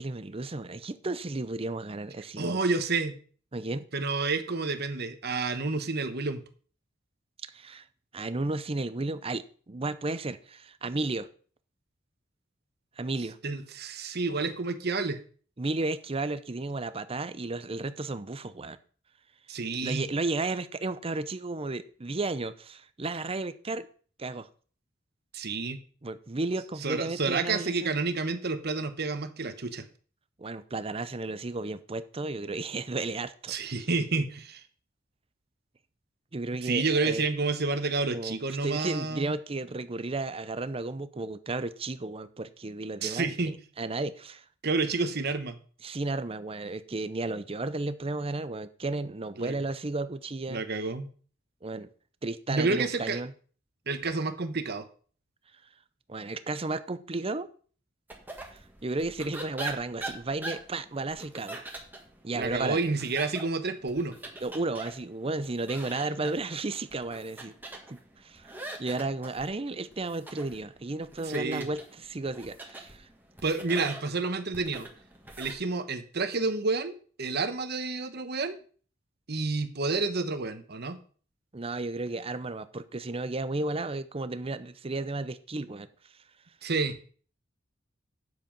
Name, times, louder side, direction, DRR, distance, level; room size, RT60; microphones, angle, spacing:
voice 1, 0.0-2.6 3.5-3.9 7.5-7.8 8.1-11.3 13.0-13.4 15.6-18.8 19.8-23.9 24.2-24.5 26.0-27.9 30.4-33.5 36.3-37.2 38.1-44.4 45.8-50.6 51.6-51.9 52.2-53.3 56.1-57.5 58.5-61.7 62.2-62.8 64.4-67.5 67.9-68.5 68.8-73.1 81.5-85.9, right 2 dB, 30° right, 13 dB, 0.7 m, -33 dB
voice 2, 2.4-3.2 3.9-6.4 13.4-15.2 19.5-20.0 25.3-25.8 26.8-29.8 33.5-34.6 36.6-39.3 43.0-43.5 44.6-45.6 49.4-49.6 50.5-51.1 52.5-53.2 53.9-54.8 62.3-64.1 71.2-71.7 73.4-74.9 75.4-78.6 79.3-81.0 86.6-86.9, right 3 dB, 55° right, 9 dB, 1.2 m, -29 dB
sound 1, 58.1-75.5, right 2 dB, 10° right, 1.8 m, -44 dB
9.5 x 7.6 x 5.3 m, 0.43 s
head